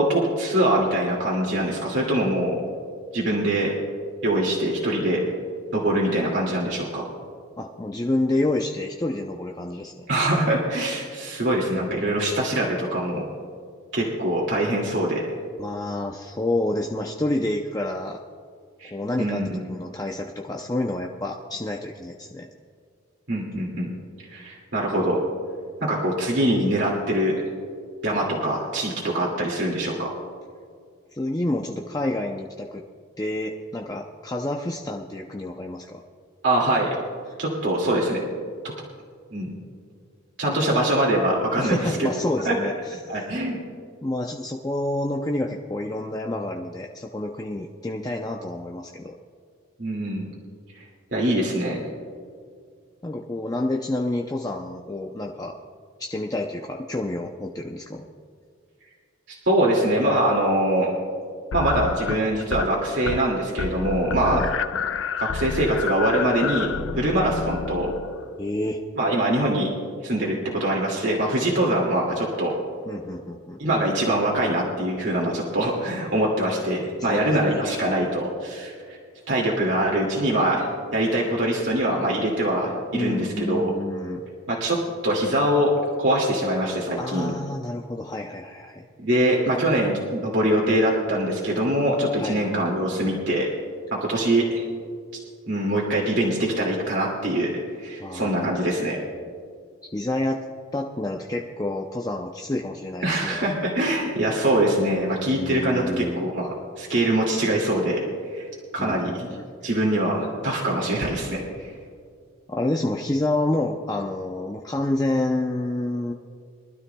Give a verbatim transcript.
トツアーみたいな感じなんですか？それとももう自分で用意して一人で登るみたいな感じなんでしょうか？あ、もう自分で用意して一人で登る感じですね。すごいですね。なんかいろいろ下調べとかも結構大変そうで。まあ、そうですね。まあ、一人で行くから、こう何かあった時の対策とか、そういうのはやっぱしないといけないですね。うんうんうん。なるほど。なんかこう次に狙ってる山とか地域とかあったりするんでしょうか？次もちょっと海外に行きたくって、なんかカザフスタンっていう国わかりますか？あ、はい。ちょっとそうですね。ととうん。ちゃんとした場所まではわかんないですけまあど。そうですよね。はい。まあちょっとそこの国が結構いろんな山があるので、そこの国に行ってみたいなとは思いますけど。うん。いや、いいですね。なんかこう、なんでちなみに登山をなんかしてみたいというか、興味を持ってるんですか？そうですね。まあ、あの、まあ、まだ自分実は学生なんですけれども、まあ、は学生生活が終わるまでにフルマラソンと、い。ええまあ、今日本に住んでるってこともありまして、まあ、富士登山はちょっとうんうんうんうん。今が一番若いなっていうふうなのをちょっと思ってまして、まあ、やるなら今しかないと。体力があるうちにはやりたいことリストにはまあ入れてはいるんですけうど、ん。まあ、ちょっと膝を壊してしまいまして最近。ああ、なるほど。はいはいはいはい。で、まあ、去年登る予定だったんですけども、ちょっと1はい。年間様子見て、まあ、今年、うん、もう一回リベンジできたらいいかなっていう、そんな感じああ、ですね。膝やったってなると結構登山はきついかもしれないですね。いや、そうですね。まあ、聞いてる感じだと結構、まあ、スケールも違いそうで、かなり自分にはタフかもしれないですね。あれですもん、膝はもう、あの、もう完全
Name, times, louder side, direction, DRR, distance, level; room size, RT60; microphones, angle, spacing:
voice 1, 0.0-2.6 3.1-3.7 4.2-5.2 5.7-7.0 10.1-13.2 13.9-15.2 18.8-18.9 19.2-19.7 23.3-23.9 24.3-25.2 25.8-27.3 28.0-30.1 36.4-36.9 37.4-38.2 39.3-39.5 40.4-42.1 42.4-42.6 43.1-43.6 49.8-50.2 50.7-50.8 51.1-51.8 59.3-60.9 61.5-64.4 65.2-66.7 66.9-67.9 69.0-69.7 70.0-72.5 73.6-78.7 79.3-83.7 84.5-84.8 85.0-85.7 86.0-87.3 89.0-93.5 93.9-94.6 95.5-97.5 97.8-99.0 103.0-106.5 106.8-108.0 108.3-108.5 108.7-109.3 109.6-111.7, right 1 dB, 60° right, -4 dB, 2.3 m, -23 dB
voice 2, 7.6-10.1 15.6-18.2 18.9-22.5 31.1-32.8 33.2-36.0 37.3-37.4 40.5-40.8 41.6-43.2 44.0-49.1 53.0-55.6 56.0-58.0 64.3-64.5 68.4-68.8 72.9-73.6 77.0-77.9 82.9-84.2 87.0-88.9 92.2-92.5 98.0-98.6 99.9-100.4 100.7-103.5 105.3-106.3 108.8-109.4 112.5-116.1, left 1 dB, 20° left, 1 dB, 0.5 m, -28 dB
sound 1, 61.5-62.7 63.0-63.3 63.6-68.3, left 6 dB, 75° left, 0.5 m, -29 dB
24.5 x 12.5 x 2.3 m, 2.2 s
head